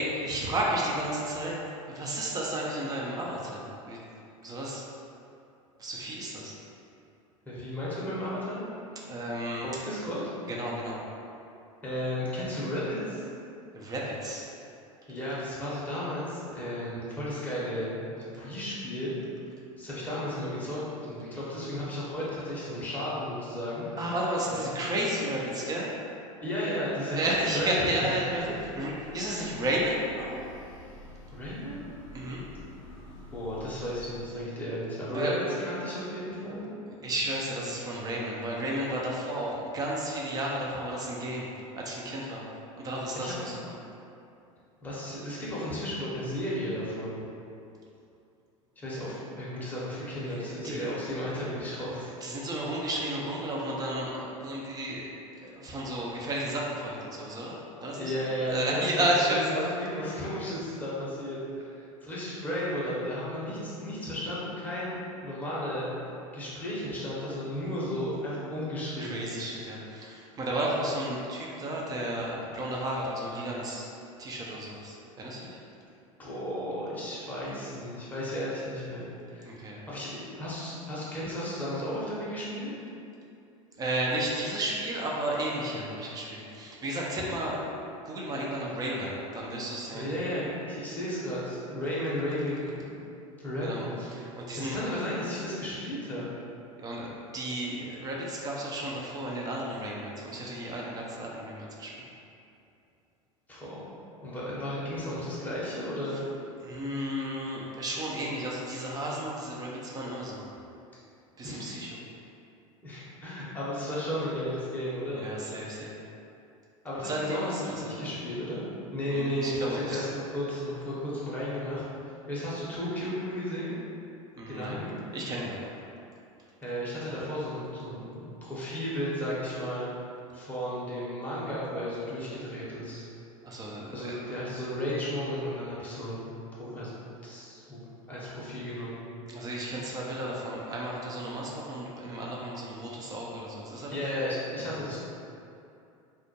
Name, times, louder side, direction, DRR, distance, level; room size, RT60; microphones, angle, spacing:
voice 1, 0.0-1.5 1.9-4.0 4.4-4.9 5.8-6.5 9.1-9.7 10.5-11.0 13.7-14.5 24.0-25.9 27.0-30.5 32.1-32.4 35.1-35.4 37.0-41.5 41.8-42.4 42.8-43.6 50.2-50.9 52.2-55.1 55.3-58.1 58.5-59.4 69.0-73.9 74.2-75.6 79.4-79.8 83.8-87.7 88.0-90.1 93.6-94.8 96.8-101.9 106.6-110.5 111.4-112.0 115.1-115.9 117.0-118.1 119.1-120.0 124.4-124.7 125.1-125.7 133.4-134.2 139.3-144.0 144.7-144.8, right 1 dB, 20° right, -3 dB, 0.4 m, -33 dB
voice 2, 7.5-8.6 9.6-10.2 11.8-13.3 15.1-19.1 19.8-23.9 26.4-27.9 28.5-28.6 29.3-29.5 31.3-31.8 33.3-36.7 43.1-43.6 44.8-47.2 48.8-52.1 57.9-65.9 66.3-69.2 76.2-82.7 89.9-92.9 93.4-94.1 94.6-96.3 103.5-103.9 104.2-106.2 111.4-111.9 112.8-115.2 116.8-118.6 118.9-121.8 122.3-123.7 124.5-124.9 126.6-129.9 130.3-133.0 133.9-136.3 136.6-136.9 137.2-137.8 138.1-139.0 143.9-145.0, left 1 dB, 10° left, -8 dB, 0.7 m, -34 dB
sound 1, 28.4-34.0, left 1 dB, 60° left, 0.6 m, -48 dB
2.2 x 2.1 x 2.8 m, 2.6 s
figure-of-eight pair, 80°, 18 cm